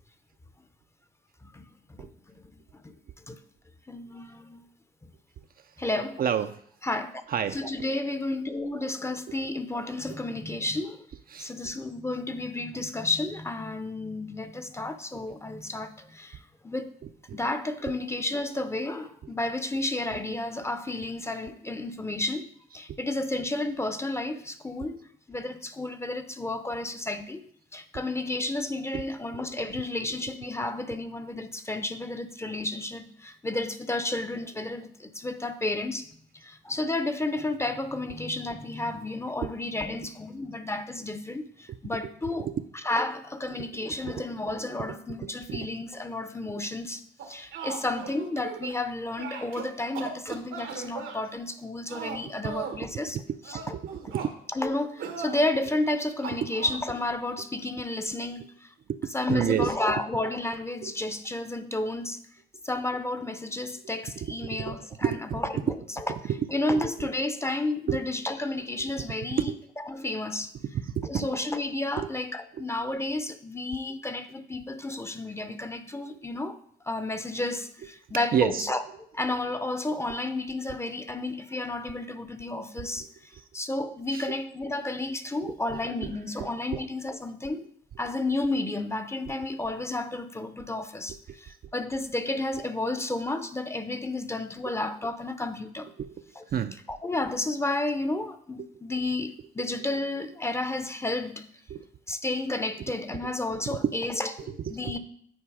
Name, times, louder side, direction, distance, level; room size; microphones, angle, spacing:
voice 1, 1.4-2.1 2.4-2.6 2.8-2.9 3.3-3.4 3.9-4.6 5.8-6.2 6.8-7.2 7.5-11.0 11.4-16.9 17.3-36.1 36.3-42.5 42.8-47.0 47.3-53.2 53.5-53.8 54.5-58.7 59.1-62.2 62.6-66.1 66.5-69.4 69.9-70.5 71.0-76.6 76.9-78.8 79.1-83.1 83.5-87.7 88.0-95.9 96.4-96.5 96.9-101.5 102.1-105.0, left 2 dB, 15° left, 0.6 m, -32 dB
voice 2, 6.2-6.6 7.3-8.0 9.3-9.5 10.1-10.2 11.3-11.5 15.1-15.3 17.0-17.4 17.9-18.0 19.2-19.3 22.9-23.0 24.8-24.9 27.9-28.0 28.9-29.0 29.7-29.8 39.4-39.5 41.7-42.7 43.5-43.7 44.0-44.3 44.8-45.7 52.3-53.4 53.7-54.3 56.4-56.5 58.9-60.1 60.8-61.0 63.8-65.8 66.1-67.1 67.9-68.1 68.6-69.6 70.6-71.3 72.0-72.1 72.5-72.6 77.8-77.9 78.1-79.0 79.4-79.5 80.1-80.2 83.0-83.4 84.1-84.4 85.4-86.8 89.3-89.4 91.1-91.4 92.5-92.6 94.7-94.8 96.0-96.2 96.5-96.8 98.6-98.7 99.6-99.9 101.7-101.9 102.8-102.9 103.2-103.3 103.7-104.0 104.4-105.0, right 8 dB, 45° right, 0.4 m, -33 dB
sound 1, 47.2-48.8 49.2-51.2 51.9-52.8 53.4-54.3 55.0-55.4 56.2-56.8, right 6 dB, 85° right, 1.2 m, -38 dB
8.8 x 4.5 x 4.8 m
cardioid pair, 90°, 20 cm